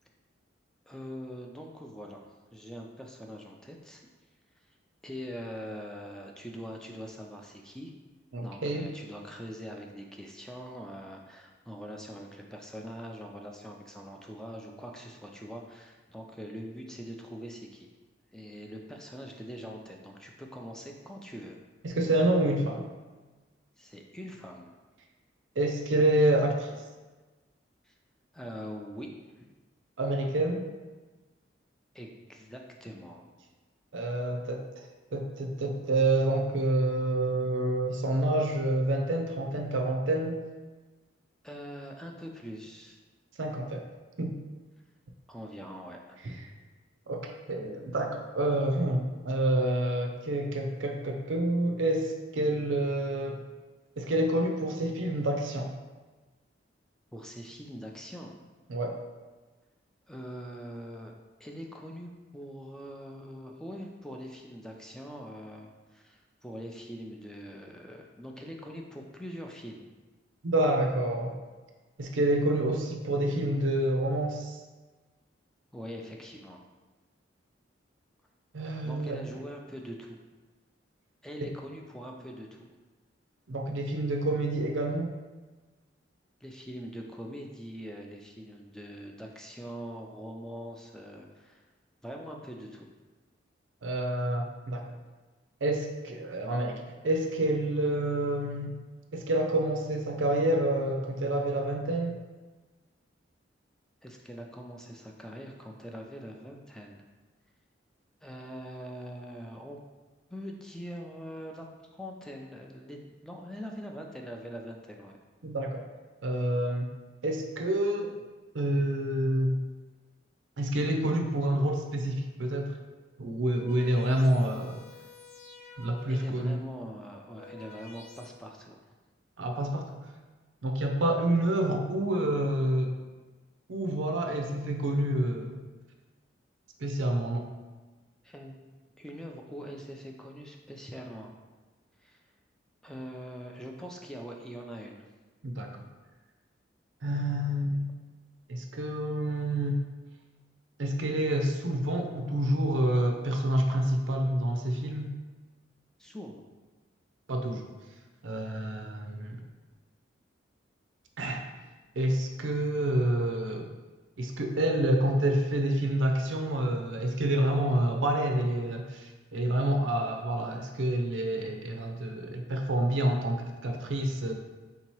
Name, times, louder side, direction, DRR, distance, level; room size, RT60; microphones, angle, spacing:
voice 1, 0.9-4.1 5.0-7.9 8.4-17.9 18.3-21.6 23.8-24.7 27.8-27.9 28.3-29.4 31.9-33.2 41.4-43.0 45.3-46.2 57.1-58.4 60.1-61.1 61.4-69.9 75.7-76.6 78.8-80.2 81.2-82.7 86.4-91.6 92.0-92.9 104.0-107.0 108.2-109.8 110.3-111.7 111.9-115.2 126.1-128.7 138.2-138.6 139.0-141.3 142.0-142.2 142.8-145.0 156.0-156.4, equal, 5° left, 1 dB, 0.4 m, -43 dB
voice 2, 8.3-8.9 21.8-22.9 25.6-26.7 30.0-30.7 33.9-34.7 35.1-40.4 43.4-43.9 44.2-44.3 46.2-46.4 47.1-53.4 54.0-55.7 58.7-59.0 70.4-71.4 72.0-74.6 78.5-79.2 83.5-85.1 93.8-94.9 95.6-98.7 99.1-102.2 115.4-115.9 116.2-116.9 117.2-118.1 118.5-119.6 120.6-122.7 123.2-124.8 125.8-126.6 129.4-130.0 130.6-132.9 133.7-135.6 136.8-137.5 145.4-145.8 147.0-148.0 148.5-149.8 150.8-155.1 157.3-157.7 158.2-159.4 161.2-161.5 162.0-163.7 164.2-174.3, right 1 dB, 90° right, 3 dB, 0.6 m, -28 dB
sound 1, 123.2-126.4 127.1-128.3, left 5 dB, 70° left, 0.9 m, -50 dB
3.8 x 2.8 x 4.5 m, 1.3 s
head